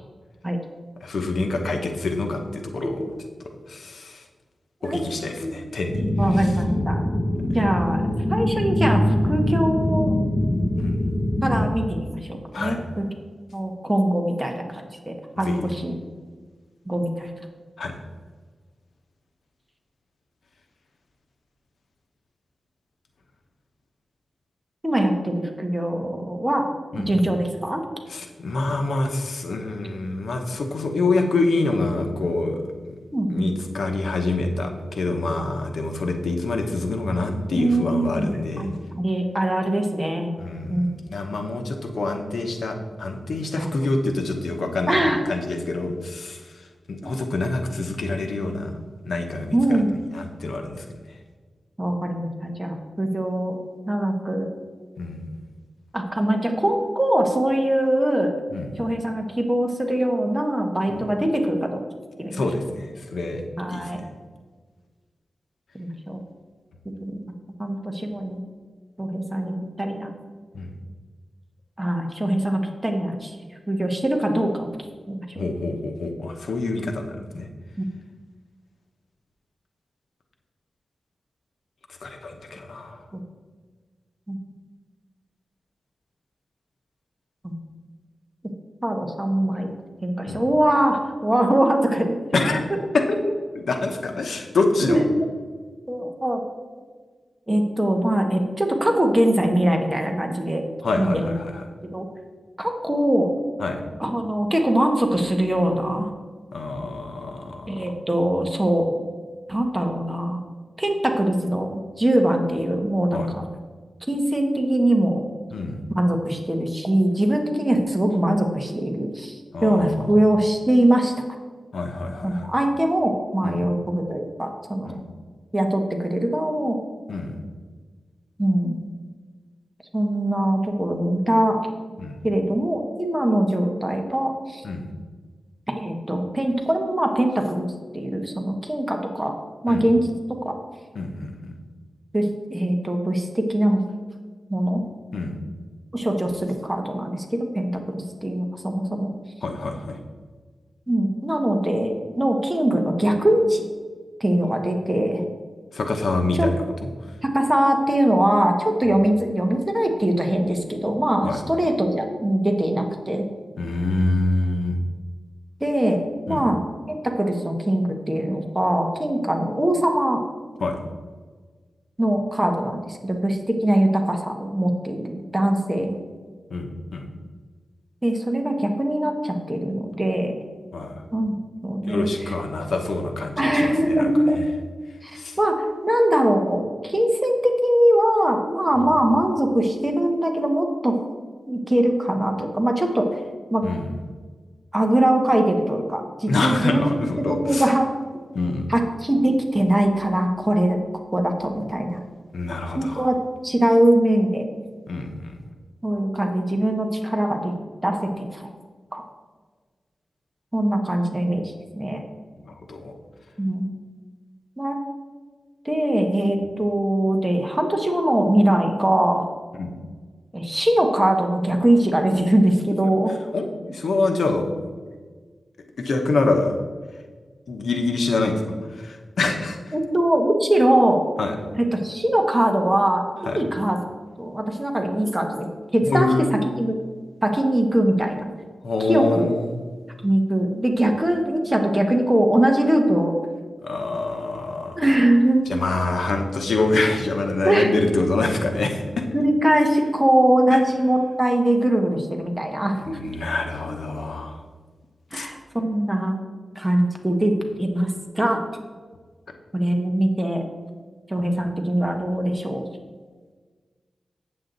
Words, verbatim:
はい、夫婦喧嘩解決するのかっていうところをちょっとお聞きしたいですね、天に。わかりました。じゃあ最初にじゃあ副業から見てみましょうかね。はい、副業の今後みたいな感じで、半年後みたいな。はい。今やってる副業は順調ですか？うん、まあまあ、うん、まあそこそようやくいいのがこう、うん、見つかり始めたけど、まあでもそれっていつまで続くのかなっていう不安はあるんで、うん、あるあるですね。うん、まあもうちょっとこう安定した安定した副業っていうとちょっとよくわかんない感じですけど細く長く続けられるような何かが見つかるといいなっていうのはあるんですけどね。わかりました。じゃあ副業長く、うん、あかまじゃあ今後そういう翔平さんが希望するようなバイトが出てくるかどうか聞いてみましょう。そうですね。それいいですね。はい。行きましょう。半年後に翔平さんにぴったりな、うん、あ翔平さんがぴったりな副業してるかどうかを聞いてみましょう。ほうほうほうほう。そういう見方になるんですね。うん、いつかればいいんだけどな。うんカードさんまい変化して、うわー、うわー、うわーとか言って。なんですかどっちのえっと、まあね、ちょっと過去、現在、未来みたいな感じで見てるんですけど、過去、はい、あの、結構満足するような、あえっと、そう、なんだろうな、ペンタクルズのじゅうばんっていう、もうなんか、はい、金銭的にも、満足してるし、自分的にはすごく満足しているような副業をしていました。相手もまあ喜ぶというか、その雇ってくれる側も、うんうん、そんなところにいたけれども、今の状態は、うんえー、とペンこれもまあペンタクルズっていうその金貨とか、まあ、現実とか、うんえー、と物質的なもの、うん象徴するカードなんですけど、ペンタクルズっていうのがそもそも。はいはいはい。うん、なので、のキングの逆位置っていうのが出て、逆さみたいなこと逆さっていうのは、ちょっと読みづ、読みづらいっていうと変ですけど、まあ、はい、ストレートじゃ出ていなくて。うーんで、まあ、ペンタクルズのキングっていうのが、金貨の王様のカードなんですけど、物質的な豊かさを持っている。男性、うんうん、でそれが逆になっちゃっているので、はいうん、よろしくはなさそうな感じがしますねなんかねまあなんだろう金銭的にはまあまあ満足してるんだけどもっといけるかなというかまあちょっと、まあうん、あぐらをかいてるというか自分が発揮できてないからこれここだとみたいななるほどここは違う面でそういう感じで自分の力が出せてないとか、こんな感じのイメージですね。なるほど。うん、まあ、で、えっと、で、半年後の未来が、うん、死のカードの逆位置が出てるんですけど。おそれはじゃあ、逆なら、ギリギリ死なないんですかえっと、むしろ、はい、えっと、死のカードは、いいカード。はい私の中でいい感じで決断して先に行く、先に行くみたいな清く先に行くで逆位置だと逆にこう同じループをあじゃあまあ半年後ぐらいじゃまだ悩んでるってことなんですかね繰り返しこう同じもったいでぐるぐるしてるみたいななるほどそんな感じで出てますがこれを見て翔平さん的にはどうでしょう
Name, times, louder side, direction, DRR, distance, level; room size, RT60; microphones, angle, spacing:
voice 1, 1.0-3.0 3.7-4.3 4.8-6.5 10.8-11.0 12.5-12.8 15.4-15.7 17.8-17.9 26.9-27.1 28.1-33.0 33.3-38.7 40.4-48.7 49.1-49.8 50.1-51.2 55.0-55.2 58.5-58.7 60.9-61.0 62.3-63.4 63.7-64.1 70.5-70.7 75.3-77.5 81.9-83.1 90.3-90.4 92.3-92.6 92.9-95.0 100.8-101.7 103.6-103.8 106.5-107.8 113.1-113.3 115.5-115.8 119.5-120.2 121.7-122.5 123.4-123.7 124.8-125.0 127.1-127.4 132.0-132.2 134.6-134.9 139.7-139.8 140.9-141.5 145.1-145.4 149.4-150.0 155.7-156.5 157.1-157.2 161.2-161.4 163.6-164.8 166.3-166.4 170.6-170.8 176.5-177.1 180.7-181.0 181.8-184.5 184.9-185.4 188.8-189.0 193.6-193.9 196.3-197.7 198.3-198.7 202.3-203.1 204.9-205.3 212.4-212.9 219.6-219.7 223.3-224.9 225.8-226.6 227.5-229.7 231.2-231.4 233.3-233.4 235.8-236.3 238.6-239.6 243.6-244.8 245.5-249.0 250.5-250.6 252.9-254.4 255.1-255.3, left 3 dB, 80° left, 4 dB, 1.0 m, -26 dB
voice 2, 2.8-3.1 4.8-5.0 5.4-5.6 6.2-7.0 7.5-8.0 8.3-10.1 11.4-13.0 13.5-15.9 16.9-17.3 24.8-26.6 27.1-27.8 33.1-33.5 35.4-35.5 37.5-40.3 40.7-40.9 43.6-43.7 44.9-45.2 49.5-50.0 51.8-53.6 53.8-54.5 55.9-58.3 58.8-61.8 62.2-62.4 63.6-64.0 65.7-66.2 67.0-67.2 67.6-68.4 69.0-70.1 71.8-73.4 73.7-74.7 75.1-75.4 77.8-77.9 84.3-84.4 87.4-87.6 88.8-89.7 90.0-92.5 94.9-95.3 95.9-96.4 97.5-100.6 101.0-101.3 101.9-102.1 102.6-103.3 104.0-106.1 107.7-108.9 109.5-110.4 110.8-113.3 114.1-115.2 115.9-121.1 122.2-125.0 125.5-126.8 128.4-128.8 129.9-131.6 132.2-134.6 135.8-137.7 137.9-139.3 139.6-140.1 140.4-140.5 142.1-143.8 144.5-144.8 145.9-147.8 148.2-149.1 150.9-153.6 154.2-155.2 156.4-156.5 157.2-163.2 165.6-166.0 166.3-166.6 166.9-170.2 172.0-176.0 178.0-180.3 181.1-181.3 181.6-182.1 183.4-184.4 185.0-191.0 191.5-193.2 193.5-193.6 194.7-196.9 197.3-197.9 198.7-200.8 201.1-202.0 202.7-203.2 203.4-204.5 205.8-207.5 207.8-208.5 208.9-209.0 210.5-212.0 213.4-213.7 214.6-214.8 215.6-219.3 220.3-223.1 229.7-231.0 231.6-233.8 234.2-235.5 235.7-236.7 237.2-238.3 238.9-239.3 240.0-243.2 244.8-245.4 247.4-247.7 249.1-253.0 255.1-256.2 256.5-257.3 257.6-258.4 259.5-260.4 261.1-262.7, right 1 dB, 15° right, 3 dB, 1.2 m, -22 dB
sound 1, 5.9-11.7, left 1 dB, 30° left, 1.1 m, -23 dB
8.6 x 7.7 x 3.9 m, 1.4 s
wide cardioid pair, 85°, 0 cm